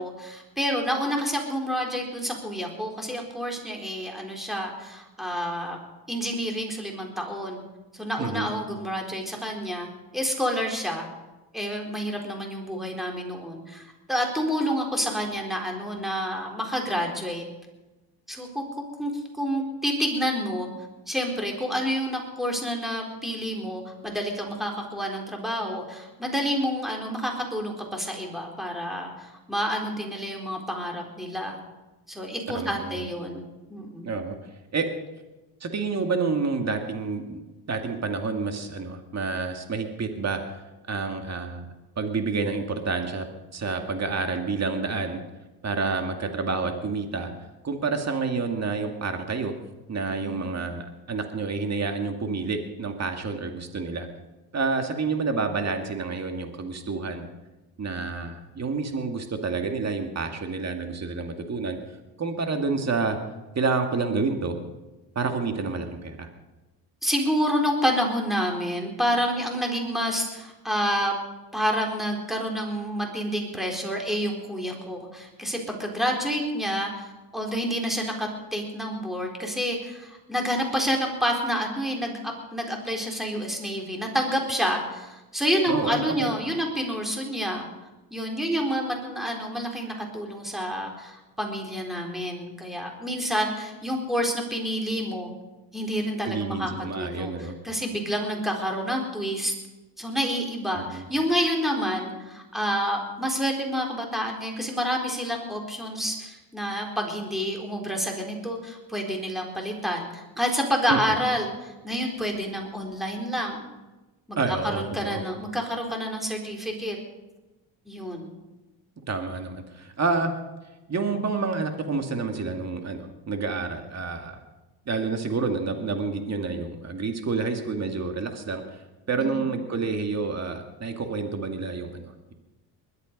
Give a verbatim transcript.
Pero nauna kasi ako mag-project dun sa kuya ko kasi ang course niya, eh, ano siya, ah, engineering, so limang taon. So nauna Mhm. akong gumraduate sa kanya, eh, scholar siya, eh, mahirap naman yung buhay namin noon. Ta tumulong ako sa kanya na ano, na maka-graduate. So kung kung kung kung titignan mo, siyempre kung ano yung na course na napili mo, madali kang makakakuha ng trabaho, madali mong ano, makakatulong ka pa sa iba para maano din nila yung mga pangarap nila. So Tama importante naman. yun, mm. Oo. Eh, sa tingin niyo ba nung nung dating dating panahon mas ano, mas mahigpit ba ang, ah, pagbibigay ng importansya sa pag-aaral bilang daan para magkatrabaho at kumita, kumpara sa ngayon na yung parang kayo, na yung mga anak niyo, eh, hinayaan niyong pumili ng passion or gusto nila? Ah, sa tingin niyo ba nababalanse na ngayon yung kagustuhan na yung mismong gusto talaga nila, yung passion nila na gusto nilang matutunan, kumpara dun sa, "Kailangan ko lang gawin 'to para kumita ng malaking pera." Siguro nung panahon namin parang ang naging mas, ah, parang nagkaroon ng matinding pressure, eh, yung kuya ko. Kasi pagka-graduate niya, although hindi na siya naka-take ng board kasi naghanap pa siya ng path na ano, eh, nag-ap nag-apply siya sa U S Navy, natanggap siya. So yun ang Oh, wow, ano niya, okey. yun ang pinursu niya. Yun, yun yung ma mat na ano, malaking nakatulong sa pamilya namin. Kaya minsan yung course na pinili mo, hindi rin talaga Hindi minsan makakatulong. umayon ano? Kasi biglang nagkakaroon ng twist, so naiiba. Mm. Yung ngayon naman, ah, masuwerte yung mga kabataan ngayon kasi marami silang options na 'pag hindi umubra sa ganito, puwede nilang palitan. Kahit sa Mhm. pag-aaral, ngayon puwede ng online lang. Ay, oo, Magkakaroon ka na ng oo. magkakaroon ka na ng certificate, yun. Tama naman. Ah, yung bang mga anak niyo kumusta naman sila nung ano, nag-aaral? Ah, lalo na siguro na na nabanggit niyo na yung, ah, grade school, high school medyo relax lang. Pero nung Mm. nagkolehiyo, ah, naikukuwento ba nila yung ano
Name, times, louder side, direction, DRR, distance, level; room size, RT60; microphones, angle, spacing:
voice 1, 0.0-5.8 6.1-7.6 7.9-9.9 10.1-11.1 11.5-17.5 18.3-20.7 21.1-31.6 32.1-34.1 50.2-50.5 67.0-71.1 71.5-77.1 77.3-87.6 88.1-95.3 95.7-99.5 100.0-113.7 114.3-117.0 117.9-118.3 129.2-129.4, equal, ahead, 1 dB, 4.1 m, -29 dB
voice 2, 8.2-8.5 32.5-33.0 34.0-34.4 34.7-34.9 35.6-37.4 37.7-40.6 40.9-43.3 43.5-45.2 45.6-47.3 47.6-49.5 49.9-54.1 54.5-57.3 57.8-61.8 62.2-63.2 63.6-64.5 65.2-66.3 85.7-86.3 96.2-97.6 100.7-101.0 110.9-111.0 114.4-115.2 119.1-120.3 120.9-124.4 124.9-128.8 129.1-132.3, right 4 dB, 35° right, 5 dB, 2.3 m, -29 dB
20.5 x 12.5 x 5.3 m, 1.1 s
cardioid pair, 95°, 43 cm